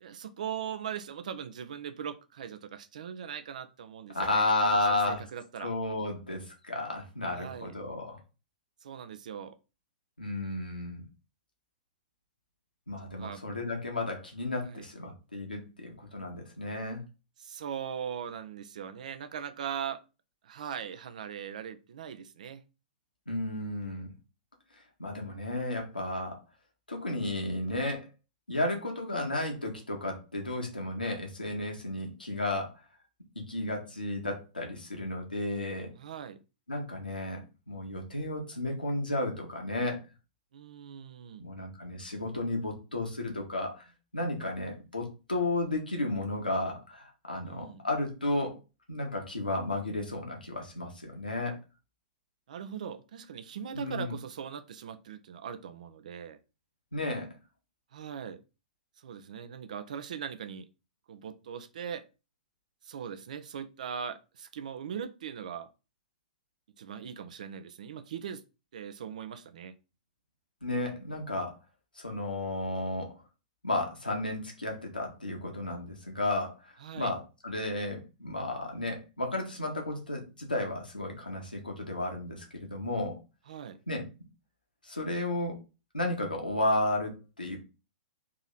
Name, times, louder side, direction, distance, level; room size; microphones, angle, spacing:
voice 1, 0.0-4.5 4.9-5.7 7.3-7.7 8.8-9.6 13.1-13.4 14.7-14.9 17.4-20.0 20.4-22.6 36.0-36.4 40.5-41.4 47.4-47.8 52.5-56.4 57.9-58.4 59.0-60.7 61.1-62.0 62.8-65.7 66.8-68.4 68.7-69.7 76.8-77.1 83.5-83.8, right 8 dB, 60° right, 0.6 m, -40 dB
voice 2, 4.1-5.2 5.6-8.2 10.2-11.0 12.9-17.0 23.3-24.1 25.0-26.4 26.9-28.1 28.5-32.7 33.3-35.9 36.7-40.0 41.4-43.8 44.1-48.6 48.9-51.6 53.7-54.1 56.9-57.3 70.6-71.5 71.9-73.1 73.6-83.2 83.9-84.0 84.8-85.6 85.9-87.6, left 2 dB, 85° left, 1.5 m, -33 dB
3.8 x 3.0 x 3.9 m
figure-of-eight pair, 110°, 5 cm